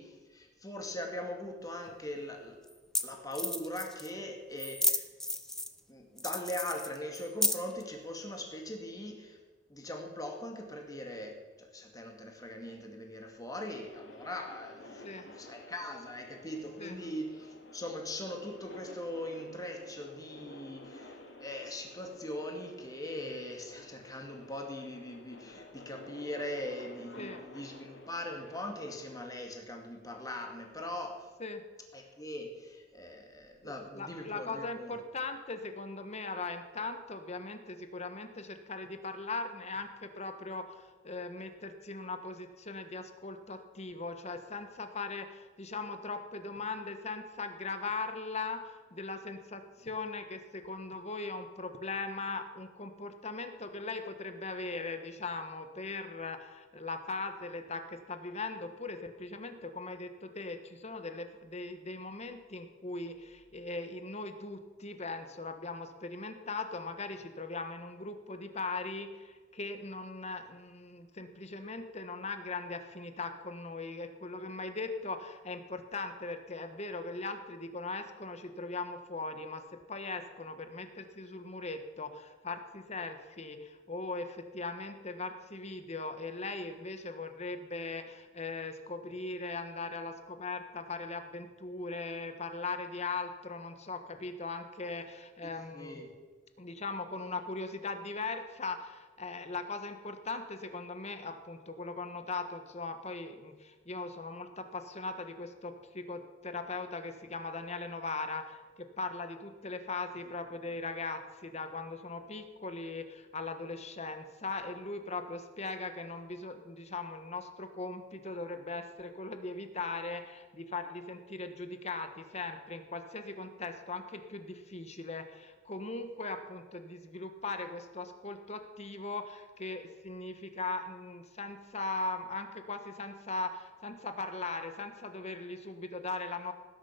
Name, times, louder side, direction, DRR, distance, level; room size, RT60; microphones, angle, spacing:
voice 1, 0.0-2.6 3.0-5.0 5.9-9.4 9.7-21.1 21.4-31.3 31.9-34.9 95.4-96.1, left 1 dB, 20° left, 2 dB, 2.2 m, -41 dB
sound 1, 1.9-2.0 2.7-2.8 2.9-3.0 3.3-4.1 4.6-5.8 6.2-7.8, left 1 dB, 5° left, 1.0 m, -32 dB
sound 2, 13.8-29.1, left 1 dB, 85° left, 2.2 m, -52 dB
voice 2, 33.6-96.0 96.6-136.5, left 3 dB, 35° left, 8 dB, 1.4 m, -39 dB
18.5 x 10.5 x 5.9 m, 1.4 s
head